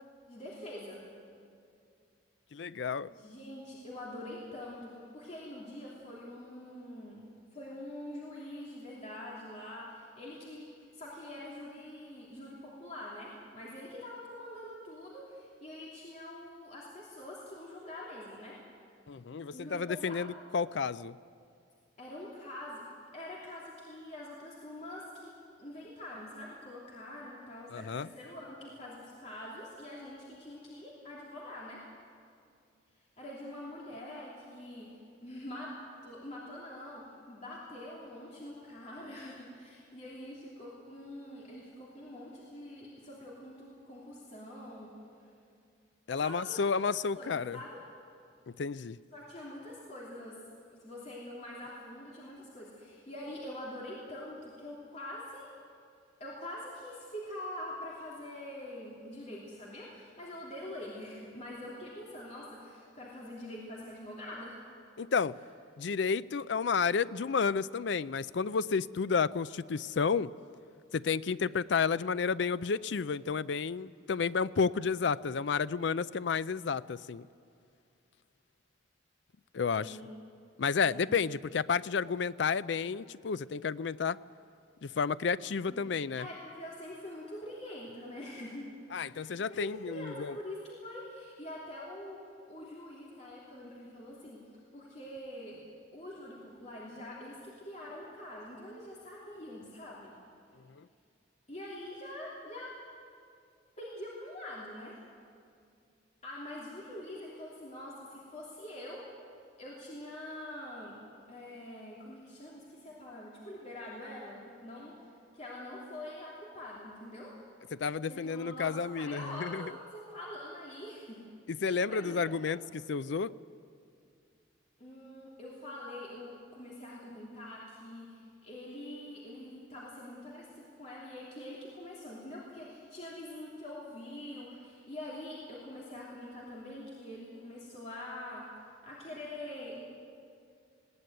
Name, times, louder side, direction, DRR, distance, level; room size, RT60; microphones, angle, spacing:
voice 1, 0.3-1.0 3.1-7.2 7.5-10.7 10.9-18.6 19.5-20.2 22.0-22.8 23.1-31.8 33.2-35.7 36.0-44.9 46.2-46.8 47.1-47.8 49.1-50.4 50.7-55.5 56.2-64.6 79.8-80.1 80.9-81.2 85.7-85.8 86.2-88.7 89.1-92.2 92.5-94.4 94.7-95.6 95.9-100.1 101.5-102.7 103.8-105.0 106.2-109.0 109.6-111.0 111.3-114.9 115.3-117.3 118.0-121.2 121.5-122.5 124.8-138.5 138.8-139.8, left 1 dB, 35° left, -5 dB, 3.0 m, -45 dB
voice 2, 2.5-3.1 19.1-21.2 27.7-28.1 46.1-47.6 48.6-49.0 65.0-65.4 65.8-70.3 70.9-77.2 79.5-80.0 80.6-84.2 84.8-86.3 88.9-90.3 100.8-100.9 117.7-119.7 121.5-123.3, left 5 dB, 70° left, 17 dB, 0.5 m, -31 dB
20.5 x 18.0 x 9.3 m, 2.4 s
head